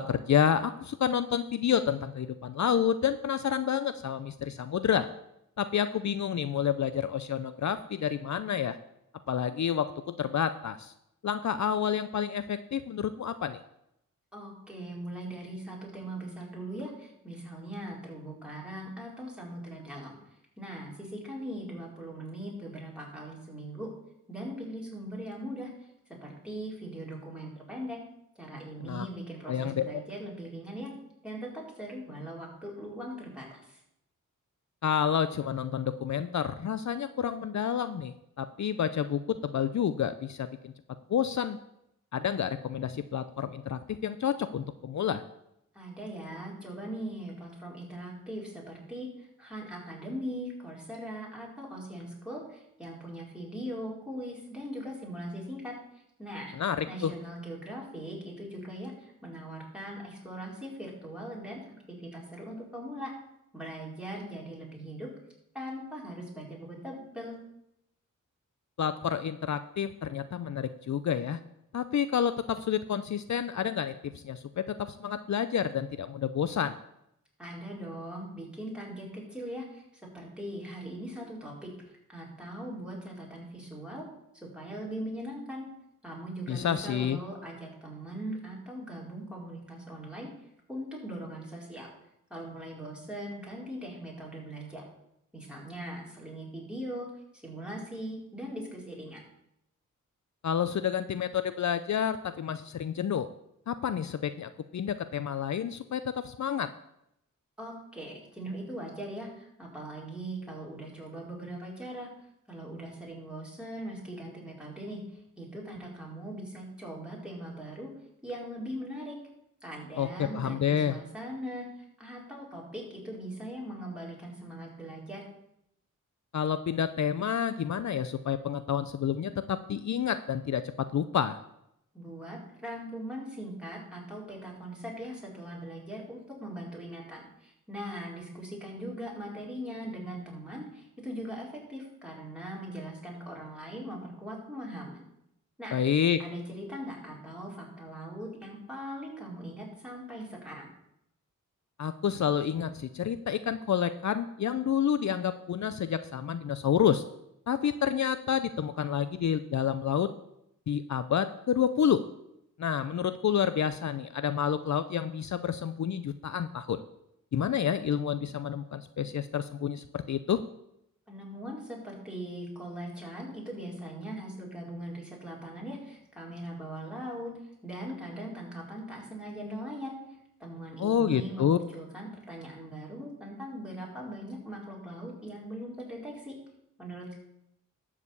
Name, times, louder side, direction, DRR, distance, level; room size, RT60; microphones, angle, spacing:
voice 1, 0.0-5.1 5.6-8.8 9.3-10.9 11.2-13.6 28.8-29.1 29.5-29.8 34.8-40.7 41.1-41.6 42.1-45.2 56.5-57.1 68.8-71.4 71.7-76.8 86.5-87.2 100.4-103.3 103.7-106.7 120.0-121.0 126.3-131.4 145.7-146.2 151.8-157.0 157.5-160.1 160.7-162.0 162.6-166.8 167.3-170.4 180.8-181.6, left 8 dB, 60° left, 12 dB, 0.5 m, -29 dB
voice 2, 14.3-20.2 20.6-23.9 24.3-25.7 26.2-28.0 28.4-30.9 31.2-33.8 45.7-55.7 56.2-56.5 56.9-61.6 61.9-63.1 63.5-65.1 65.5-67.4 77.4-79.8 80.1-84.0 84.3-85.7 86.0-90.3 90.7-91.9 92.3-94.8 95.3-97.1 97.3-99.2 107.6-112.1 112.5-117.9 118.2-119.2 119.6-125.2 131.9-145.0 145.6-145.9 146.2-150.7 171.1-177.3 177.6-179.9 180.4-186.3 186.8-187.2, right 1 dB, 5° right, -4 dB, 4.8 m, -40 dB
12.5 x 4.9 x 8.1 m, 0.81 s
cardioid pair, 75°, 32 cm